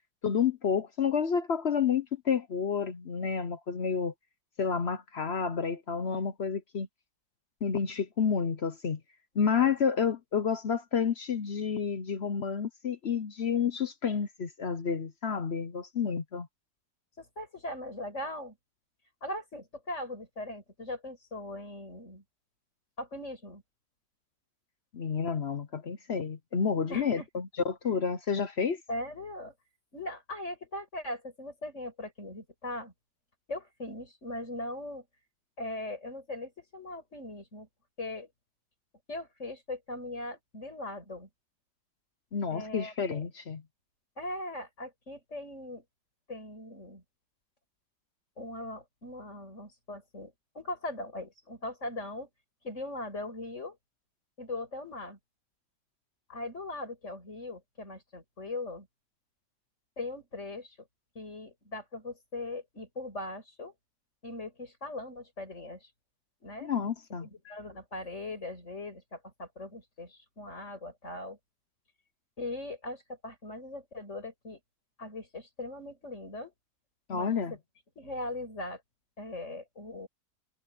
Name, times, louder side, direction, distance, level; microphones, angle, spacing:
voice 1, 0.2-4.1 4.6-6.9 7.6-9.0 9.3-16.5 24.9-28.8 42.3-43.6 66.6-67.3 77.1-77.5, left 6 dB, 55° left, 0.8 m, -30 dB
voice 2, 17.2-18.6 19.2-22.2 23.0-23.6 26.9-27.3 28.9-29.5 29.9-32.9 33.5-35.1 35.6-37.7 38.0-38.3 39.1-41.3 42.5-43.2 44.2-45.8 46.3-47.0 48.4-52.3 52.6-53.8 54.4-55.2 56.3-58.9 60.0-60.9 61.2-63.7 64.2-65.9 66.4-66.7 67.2-71.4 72.4-74.6 75.0-76.5 77.1-77.4 78.0-78.8 79.2-80.1, left 2 dB, 35° left, 7.1 m, -40 dB
omnidirectional pair, 2.0 m